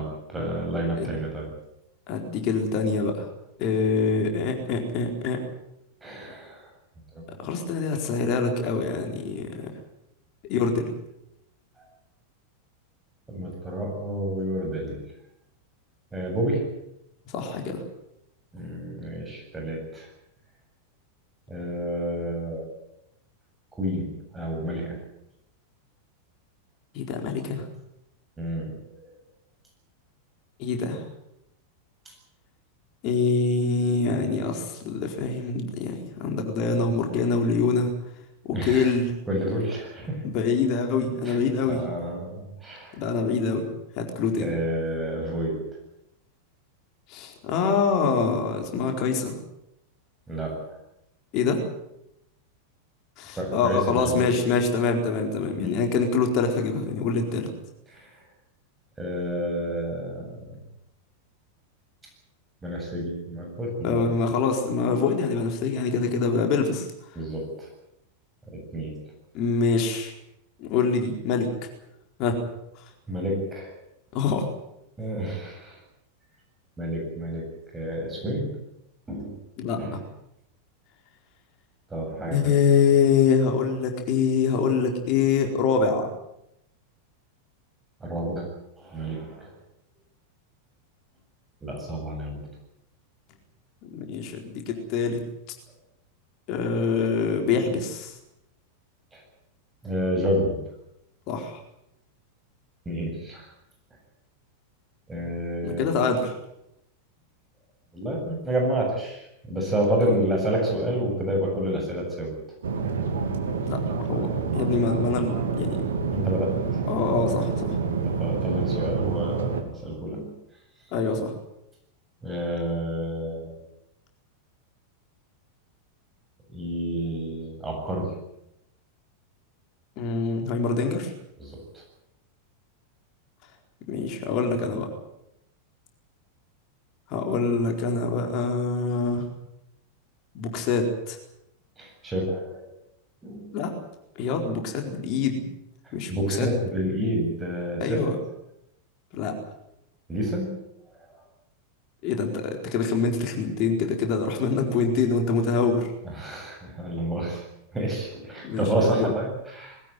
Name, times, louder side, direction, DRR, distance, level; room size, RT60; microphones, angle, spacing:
voice 1, 0.0-1.5 6.0-6.7 7.1-7.2 11.8-11.9 13.3-15.0 16.1-16.7 18.5-20.1 21.5-22.7 23.7-25.0 28.4-29.1 32.0-32.1 38.5-38.9 39.3-40.2 41.2-41.4 41.7-43.0 44.4-45.6 50.3-50.8 53.3-54.4 55.5-55.8 57.9-58.2 59.0-60.6 62.6-64.1 67.2-67.7 68.5-69.0 73.1-73.7 75.0-75.8 76.8-77.5 77.7-78.5 79.1-79.4 79.8-80.0 81.9-82.6 88.0-88.5 88.8-89.5 91.6-92.4 99.1-99.2 99.8-100.6 102.8-103.5 105.1-105.8 107.9-112.3 116.1-116.6 117.8-120.3 122.2-123.6 126.5-128.1 131.4-131.8 141.8-142.7 143.2-143.5 145.8-148.0 150.1-150.6 151.0-151.2 156.0-157.4 157.7-159.8, right 1 dB, 15° right, 0 dB, 7.7 m, -29 dB
voice 2, 2.1-3.3 3.6-5.4 7.4-9.7 10.4-10.9 17.3-17.8 26.9-27.6 30.6-31.0 33.0-37.9 38.4-39.1 40.2-41.8 43.0-43.6 44.0-44.5 47.1-49.3 51.3-51.6 53.2-57.5 63.8-66.9 69.3-70.1 70.6-71.5 72.2-72.4 74.1-74.5 79.6-79.8 82.3-86.1 93.8-95.2 96.5-98.1 101.3-101.6 105.6-106.3 113.7-113.8 114.1-115.8 116.9-117.8 120.9-121.3 130.0-131.1 133.9-134.9 137.1-139.3 140.3-141.2 143.5-143.7 144.2-145.5 145.9-146.5 147.8-148.1 149.1-149.3 152.0-155.9 158.4-159.1, left 5 dB, 40° left, 3 dB, 4.4 m, -25 dB
sound 1, 112.6-119.6, right 5 dB, 65° right, 2.8 m, -28 dB
21.5 x 17.5 x 9.3 m, 0.81 s
figure-of-eight pair, 90°, 0 cm